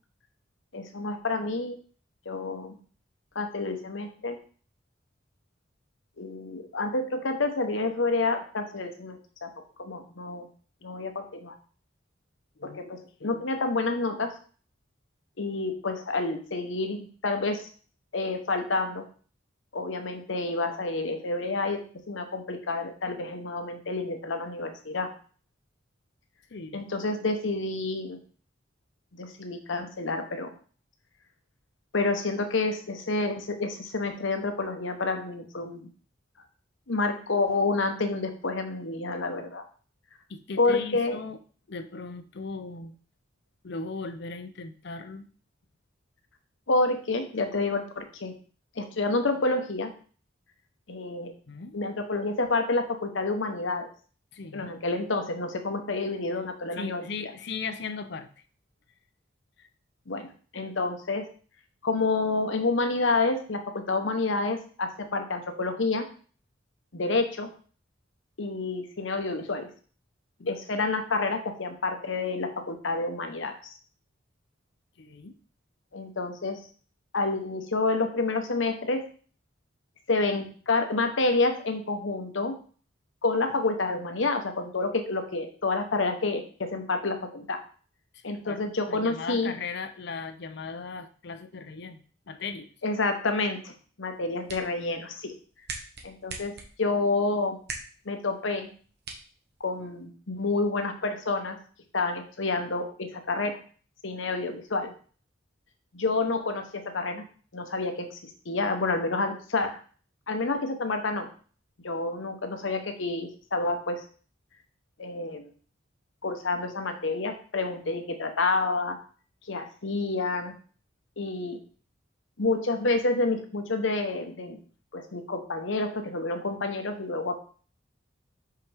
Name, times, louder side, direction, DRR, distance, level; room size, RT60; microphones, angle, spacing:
voice 1, 0.7-1.8 2.2-2.8 3.3-4.4 6.2-9.5 9.8-10.5 10.8-11.5 12.6-14.3 15.4-17.7 18.1-19.0 19.7-21.8 22.1-25.1 26.7-28.2 29.1-30.5 31.9-35.9 36.9-39.6 40.6-41.2 46.7-48.3 48.8-49.9 50.9-51.3 51.7-53.9 54.5-57.3 60.1-60.3 60.5-61.3 61.8-66.1 66.9-67.5 68.4-69.7 70.5-73.7 75.9-76.6 77.1-79.0 80.1-82.6 83.2-87.6 88.2-89.5 92.8-95.3 96.0-96.5 96.8-97.6 98.0-98.7 99.6-101.6 101.9-103.6 104.0-104.9 105.9-107.2 107.5-109.8 110.3-111.3 111.8-114.0 115.0-115.5 116.2-119.0 119.5-120.5 121.2-121.6 122.4-124.6 124.9-127.3, left 3 dB, 75° left, 6 dB, 1.1 m, -29 dB
voice 2, 26.5-26.9 40.3-41.4 41.7-43.0 43.6-45.3 51.5-51.8 54.3-54.7 56.7-58.3 70.4-70.6 75.0-75.4 88.1-92.7, left 4 dB, 60° left, 10 dB, 0.6 m, -38 dB
sound 1, 94.1-100.1, right 4 dB, 55° right, 1.2 m, -44 dB
5.9 x 5.6 x 3.5 m, 0.41 s
head